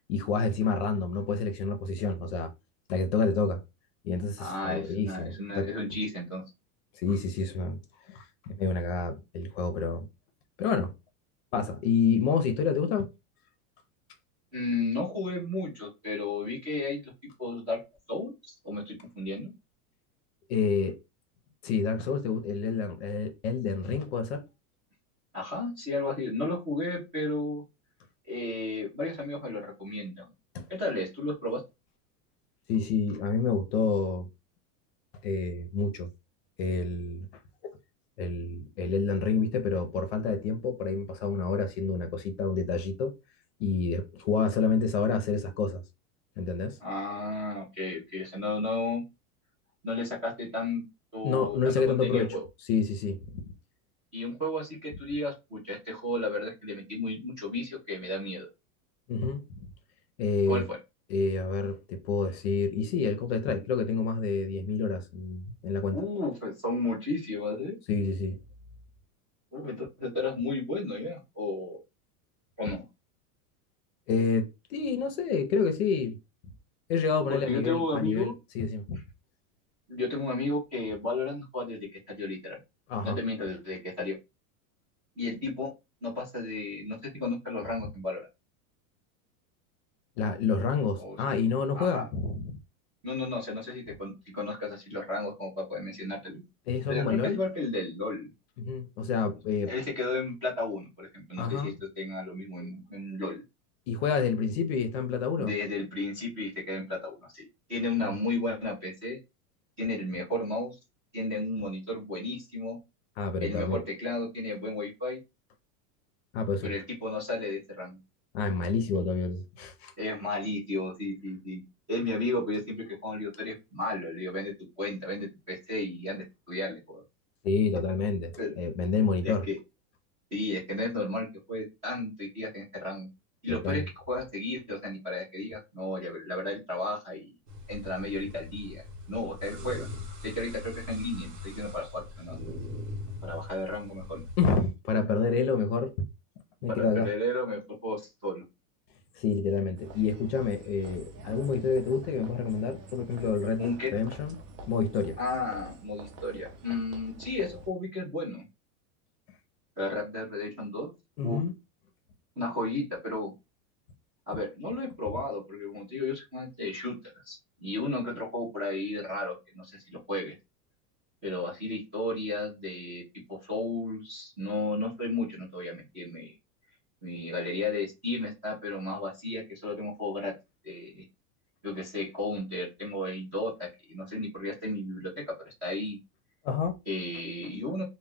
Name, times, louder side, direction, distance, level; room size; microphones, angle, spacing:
voice 1, 0.1-2.5 2.9-3.6 4.0-5.7 7.0-7.8 8.1-10.1 10.6-10.9 11.5-13.1 20.5-21.0 21.6-24.4 30.5-30.7 32.7-34.3 35.2-36.1 36.6-37.3 37.6-37.8 38.2-43.1 43.6-45.8 46.4-46.8 51.2-52.4 52.7-53.4 59.1-59.4 60.2-60.6 61.1-66.0 67.9-68.4 74.1-76.2 76.9-79.0 82.9-83.2 90.2-92.6 96.7-97.4 98.6-99.7 101.4-101.7 102.6-102.7 103.9-105.5 108.0-108.1 113.2-113.8 116.3-116.7 118.3-119.9 127.4-129.5 133.5-133.8 144.4-146.1 146.6-147.1 149.2-154.4 154.7-155.2 161.2-161.5 186.4-186.8, left 5 dB, 45° left, 0.5 m, -28 dB
voice 2, 4.4-6.4 14.5-17.1 17.4-17.8 18.1-18.3 18.6-19.5 25.3-27.6 28.3-30.3 30.7-31.6 46.8-49.0 49.8-50.8 51.1-52.4 54.1-58.5 60.5-60.6 65.9-67.8 69.5-71.8 72.6-72.8 77.3-78.3 79.9-82.6 83.0-84.2 85.2-85.7 86.0-88.2 91.0-91.2 91.7-92.1 93.0-96.4 96.9-98.3 99.7-103.4 105.4-109.2 109.8-110.7 111.1-112.8 113.4-115.2 116.6-118.0 120.0-121.6 121.9-127.0 128.4-128.6 129.2-129.6 130.3-133.1 133.4-137.3 137.7-139.9 140.2-142.5 143.2-144.2 146.7-148.4 153.6-154.0 155.2-158.5 159.8-160.9 161.2-161.4 162.4-163.3 164.3-167.0 167.3-170.4 171.2-176.3 177.0-180.3 180.6-181.0 181.6-186.0 186.9-187.8, left 2 dB, 15° right, 0.4 m, -33 dB
sound 1, 137.5-144.5, left 2 dB, 80° right, 1.2 m, -40 dB
sound 2, 149.8-157.7, right 2 dB, 60° right, 0.7 m, -46 dB
2.2 x 2.1 x 3.4 m
supercardioid pair, 175°, 45 cm